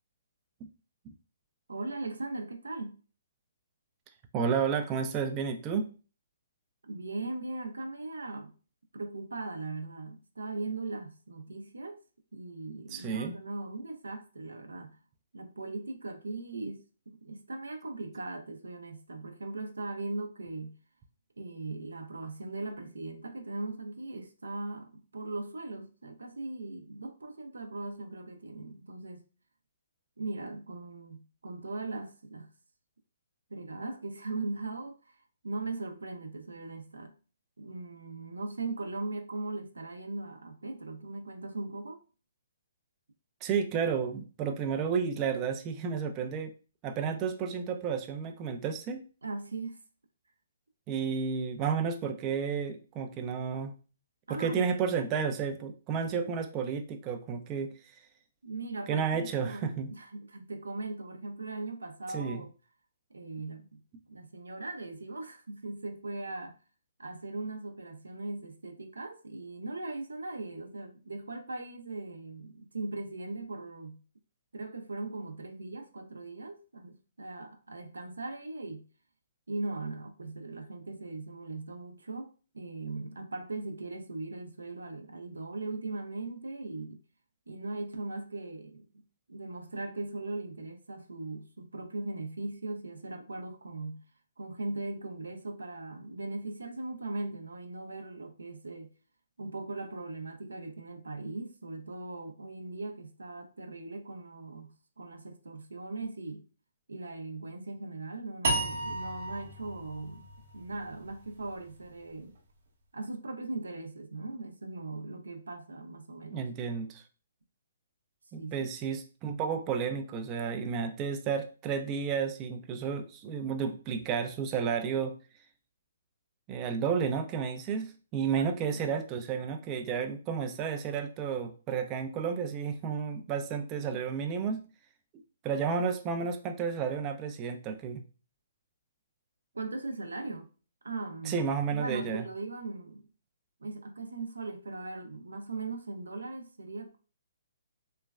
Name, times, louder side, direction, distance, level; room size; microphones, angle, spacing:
voice 1, 1.7-3.0 6.8-8.5 8.9-12.0 12.3-15.0 15.3-16.8 17.1-20.8 21.4-29.3 30.2-32.5 33.5-35.2 35.4-37.1 37.6-42.0 49.2-49.8 54.3-54.7 58.4-62.5 63.1-66.6 67.0-74.0 74.5-78.9 79.5-87.0 87.5-88.9 89.3-94.0 94.4-98.9 99.4-106.5 106.9-112.4 112.9-116.5 118.4-118.7 128.6-128.8 139.5-140.5 140.8-143.0 143.6-147.0, right 2 dB, 90° right, 0.5 m, -39 dB
voice 2, 4.3-5.9 12.9-13.3 43.4-46.5 46.8-49.0 50.9-53.7 54.3-57.7 58.9-59.9 62.1-62.5 116.3-117.0 118.3-125.1 126.5-134.6 135.4-138.0 141.2-142.2, right 6 dB, 25° right, 0.3 m, -32 dB
sound 1, 108.4-111.6, right 2 dB, 65° right, 0.8 m, -34 dB
3.1 x 2.1 x 2.3 m
hypercardioid pair, 140°, 0 cm